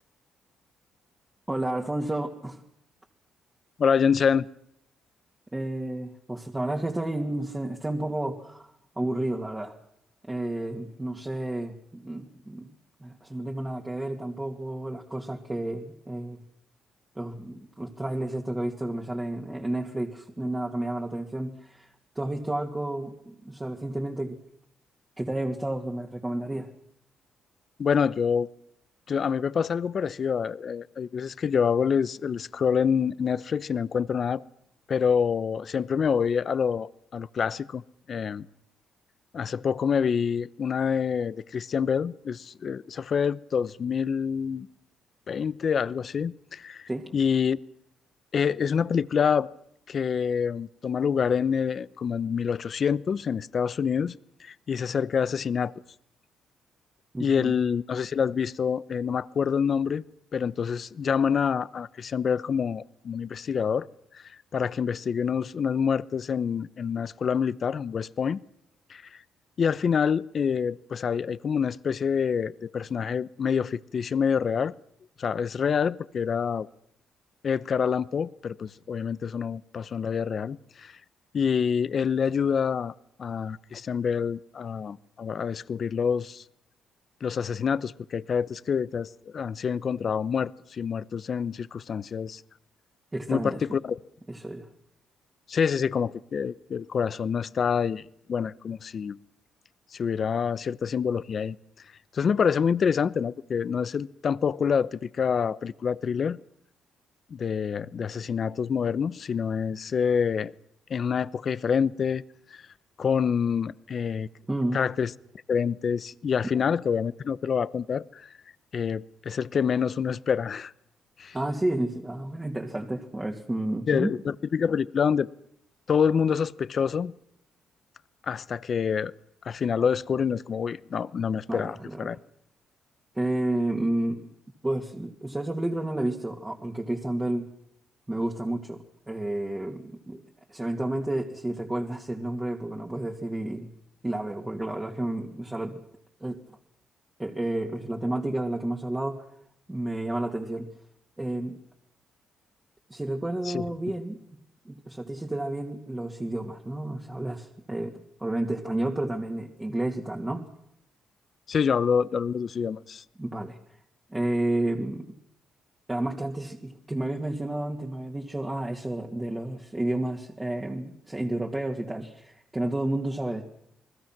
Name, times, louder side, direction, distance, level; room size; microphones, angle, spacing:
voice 1, 1.5-2.6 5.5-9.7 10.2-12.7 13.0-16.4 17.2-24.4 25.2-26.7 46.9-47.1 57.1-57.5 93.1-93.6 94.3-94.7 114.5-114.8 121.3-124.1 131.5-132.2 133.1-134.3 134.6-137.5 138.1-140.2 140.5-143.7 144.0-145.8 146.2-146.6 147.2-149.3 149.7-150.7 151.2-151.6 152.9-154.2 154.6-160.5 163.2-163.6 164.1-165.2 165.9-173.4, right 1 dB, 15° right, 2.5 m, -31 dB
voice 2, 3.8-4.5 27.8-28.5 29.1-34.4 34.9-37.8 38.1-38.5 39.3-44.7 45.3-47.6 48.3-49.5 49.9-54.1 54.4-55.7 57.2-60.0 60.3-63.9 64.1-64.2 64.5-68.4 68.9-69.0 69.6-74.7 75.2-76.7 77.4-80.9 81.3-82.9 83.2-86.4 87.2-92.4 93.3-94.0 95.5-98.0 98.3-99.2 99.9-101.6 102.1-106.4 107.3-110.5 110.9-112.2 112.5-112.6 113.0-114.3 114.7-115.1 115.5-118.3 118.7-120.7 121.2-121.3 123.9-125.3 125.9-127.1 128.2-129.1 129.4-132.2 153.4-153.6 161.5-163.0, left 7 dB, 50° left, 0.8 m, -27 dB
29.0 x 20.5 x 6.1 m
cardioid pair, 90°, 0 cm